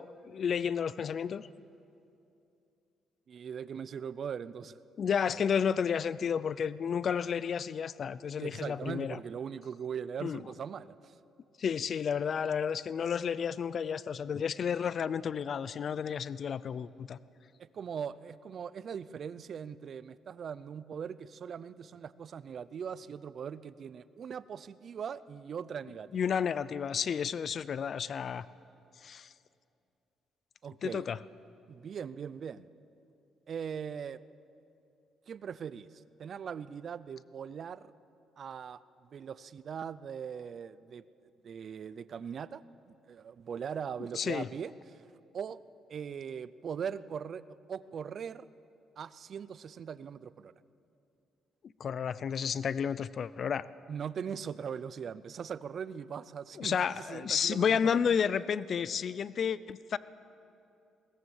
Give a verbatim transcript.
leyendo los pensamientos. ¿Y de qué me sirve el poder, entonces? Ya, es que entonces no tendría sentido, porque nunca los leerías y ya está. Entonces eliges la primera. Porque lo único que voy a leer mm. son cosas malas. Sí, sí, la verdad, la verdad es que no los leerías nunca y ya está. O sea, tendrías que leerlos realmente obligados, si no, no tendría sentido la pregunta. Es como, es como, es la diferencia entre me estás dando un poder que solamente son las cosas negativas y otro poder que tiene una positiva y otra negativa. Y una negativa, sí, eso, eso es verdad. O sea, okay. Te toca. Bien, bien, bien. Eh, ¿Qué preferís? ¿Tener la habilidad de volar a velocidad de, de, de, de caminata? ¿Volar a velocidad sí. a pie? ¿O eh, poder correr o correr a ciento sesenta kilómetros por hora? Correr a ciento sesenta kilómetros por hora. No tenés otra velocidad. Empezás a correr y vas a ciento sesenta. O sea, voy andando y de repente, siguiente...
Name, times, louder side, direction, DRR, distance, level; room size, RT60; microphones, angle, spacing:
voice 1, 0.0-1.5 5.0-9.2 10.2-10.4 11.6-17.2 26.1-28.5 29.0-29.3 30.8-31.2 44.2-44.5 51.8-53.7 56.6-60.0, left 7 dB, 50° left, 18 dB, 0.5 m, -31 dB
voice 2, 3.3-4.8 8.4-11.1 17.6-26.3 30.6-31.1 31.7-32.7 33.5-34.2 35.3-37.9 38.4-38.8 39.1-41.0 41.4-42.6 42.9-45.0 45.3-45.6 45.9-47.4 47.7-48.5 49.0-50.5 53.9-57.8, right 7 dB, 50° right, 17 dB, 0.5 m, -40 dB
21.0 x 17.5 x 7.2 m, 2.7 s
cardioid pair, 105°, 0 cm